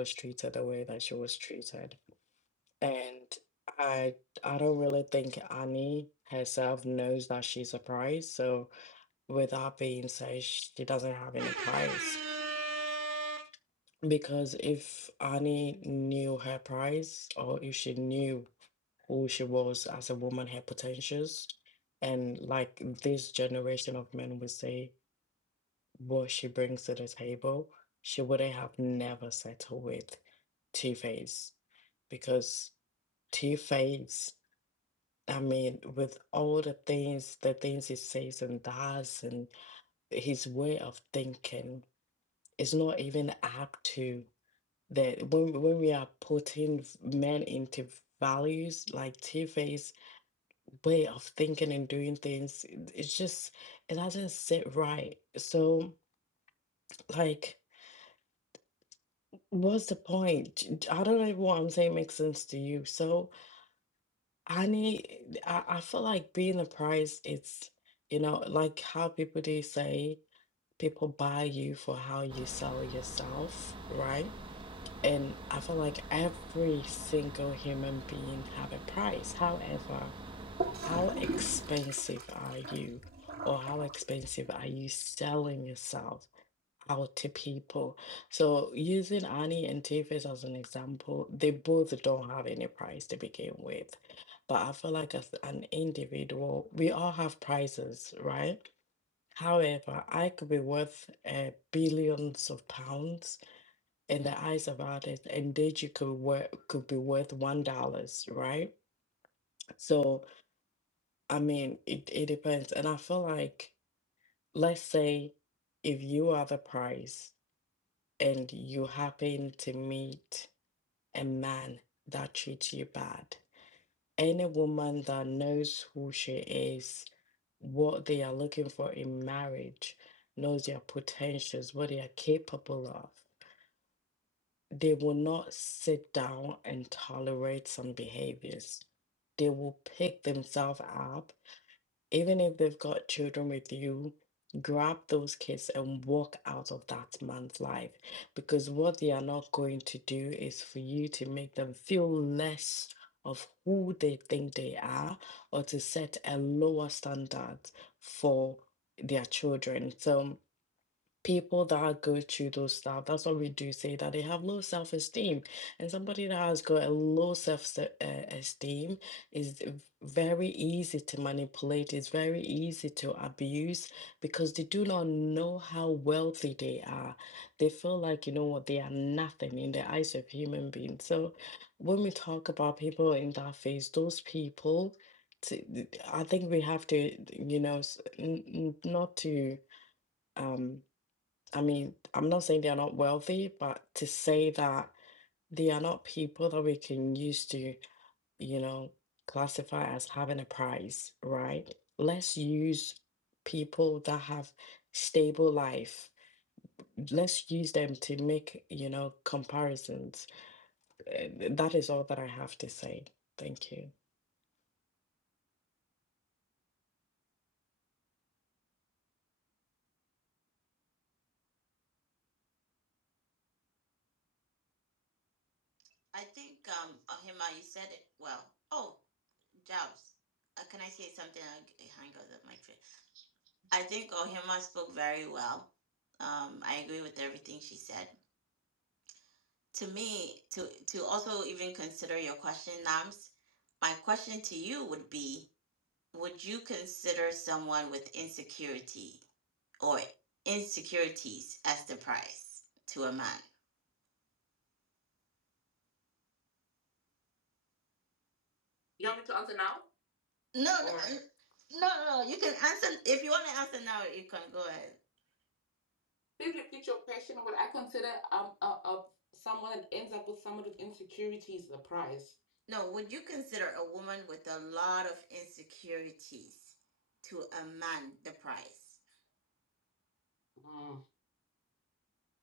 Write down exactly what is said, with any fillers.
was treated the way that she was treated. And I I don't really think Annie herself knows that she's a prize. So with that being said, she doesn't have any prize. Because if Annie knew her prize, or if she knew who she was as a woman, her potentials, and like this generation of men would say, what she brings to the table, she wouldn't have never settled with Two-Face. Because Two-Face, I mean, with all the things, the things he says and does, and his way of thinking, is not even up to that. When when we are putting men into values, like Two-Face way of thinking and doing things, it- it's just it doesn't sit right. So, like, what's the point? J- j- I don't know if what I'm saying makes sense to you. So, Annie, I, I feel like being a prize, it's, you know, like how people they say people buy you for how you sell yourself, right? And I feel like every single human being have a price. However, how expensive are you, or how expensive are you selling yourself out to people? So using Annie and Two-Face as an example, they both don't have any price to begin with. But I feel like as an individual, we all have prices, right? However, I could be worth uh, billions of pounds in the eyes of others, and Deji could worth could be worth one dollars, right? So I mean, it, it depends. And I feel like, let's say if you are the prize and you happen to meet a man that treats you bad, any woman that knows who she is, what they are looking for in marriage, knows their potentials, what they are capable of, they will not sit down and tolerate some behaviors. They will pick themselves up, even if they've got children with you, grab those kids and walk out of that man's life. Because what they are not going to do is for you to make them feel less of who they think they are, or to set a lower standard for their children. So people that go through those stuff, that's what we do say, that they have low self-esteem. And somebody that has got a low self-esteem is v- very easy to manipulate, it's very easy to abuse, because they do not know how wealthy they are. They feel like, you know what, they are nothing in the eyes of human beings. So when we talk about people in that phase, those people, to, I think we have to, you know, s- n- n- not to um I mean, I'm not saying they are not wealthy, but to say that they are not people that we can use to, you know, classify as having a price, right? Let's use people that have stable life. Let's use them to make, you know, comparisons. Uh, That is all that I have to say. Thank you. I think, um, Ohima, you said it well. Oh, Jobs. Uh, can I say something? I'll g- hang up the mic. I think Ohima spoke very well. Um, I agree with everything she said. To me, to to also even consider your question, Nams, my question to you would be, would you consider someone with insecurity or insecurities as the price to a man? You want me to answer now? No, no, Or no, no. You can answer if you want to answer now. You can go ahead. Please repeat your question. Would I consider um a, a someone that ends up with someone with insecurities the prize? No, would you consider a woman with a lot of insecurities to a man the price? Mm.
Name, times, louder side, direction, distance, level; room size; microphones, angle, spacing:
voice 1, 0.0-1.9 2.8-3.4 3.8-4.1 4.4-9.0 9.3-12.2 14.0-18.5 19.1-21.5 22.0-24.9 26.0-27.6 28.0-30.0 30.7-31.5 32.1-32.7 33.3-34.3 35.3-39.8 40.1-41.8 42.6-44.2 44.9-47.9 48.2-50.2 50.8-55.9 57.1-57.5 57.8-58.1 59.5-63.6 64.5-67.7 68.1-70.2 70.8-74.3 75.0-80.1 80.8-86.2 86.9-98.6 99.4-103.6 104.1-108.7 109.8-110.4 111.3-113.7 114.5-115.3 115.8-117.3 118.2-120.5 121.1-121.8 122.1-123.2 123.6-123.7 124.2-127.0 127.6-133.1 133.4-133.5 134.7-138.8 139.4-141.6 142.1-144.1 144.5-158.6 159.0-160.4 161.2-185.1 185.4-189.8 190.4-190.8 191.5-195.2 195.5-197.8 198.4-198.9 199.3-201.6 202.0-202.9 203.5-206.1 207.0-210.6 211.1-213.0 213.4-213.9, left 3 dB, 35° left, 0.7 m, -34 dB
voice 2, 11.4-13.4 226.1-227.9 228.2-228.4 228.7-228.9 229.7-229.9 230.6-231.9 232.5-232.6 232.8-233.0 233.7-235.6 236.2-238.1 239.7-243.1 243.8-245.4 246.1-249.1 249.8-250.1 250.4-252.4 252.9-253.4 260.5-261.2 261.7-264.9 272.7-276.5 277.2-278.7, right 4 dB, 85° right, 3.1 m, -37 dB
sound 1, 72.3-81.8, right 2 dB, 25° right, 1.7 m, -45 dB
Gurgling / Toilet flush, 80.6-84.6, right 2 dB, 50° right, 3.0 m, -40 dB
voice 3, 259.0-259.8 260.8-261.1 266.4-269.0 269.4-272.3 280.6-281.0, left 3 dB, 75° left, 4.0 m, -38 dB
19.0 x 7.7 x 2.7 m
head